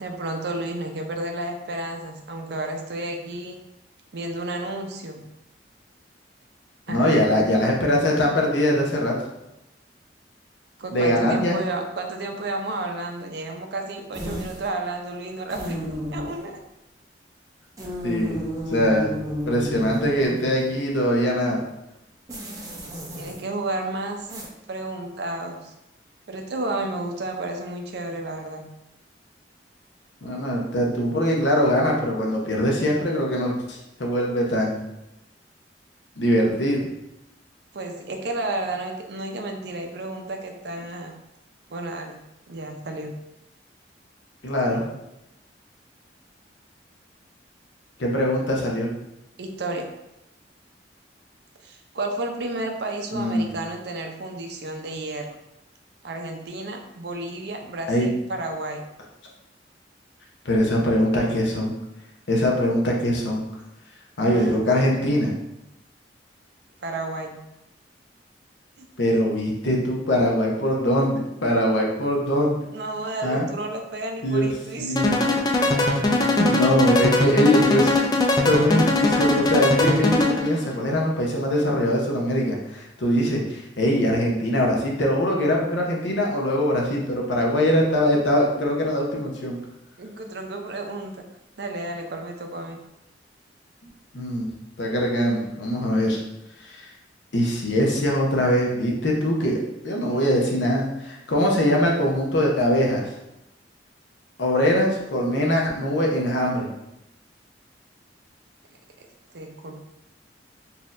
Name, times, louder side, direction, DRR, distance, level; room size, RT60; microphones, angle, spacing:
voice 1, 0.0-3.6 4.1-5.3 6.9-7.5 10.8-15.8 16.1-16.6 23.2-24.3 24.7-25.7 26.3-28.6 37.7-41.1 41.7-42.2 42.5-43.1 49.4-49.9 51.6-55.4 56.0-58.9 64.2-64.6 66.8-67.4 68.8-68.9 72.7-75.0 90.0-91.2 91.6-92.8 101.6-101.7 109.0-109.1 109.3-109.7, right 2 dB, 65° right, 3 dB, 0.5 m, -32 dB
voice 2, 6.9-9.1 10.9-11.6 18.0-18.4 18.7-19.1 19.5-21.6 30.2-34.8 36.2-36.9 44.4-44.8 48.0-48.9 53.1-53.5 57.9-58.1 60.4-61.7 62.3-63.4 64.2-65.3 69.0-72.6 73.2-73.5 74.2-74.5 74.8-75.2 75.9-76.0 76.4-77.9 78.4-89.6 94.1-94.5 94.8-96.2 96.6-96.9 97.3-99.6 99.8-103.0 104.4-106.7, equal, 85° left, -1 dB, 0.8 m, -22 dB
sound 1, 14.1-14.7 15.5-16.4 17.8-20.8 22.3-23.4 24.3-24.5, left 1 dB, 20° right, 0.6 m, -32 dB
sound 2, 75.0-80.6, left 2 dB, 20° left, 0.3 m, -21 dB
4.0 x 2.7 x 2.5 m, 0.89 s
head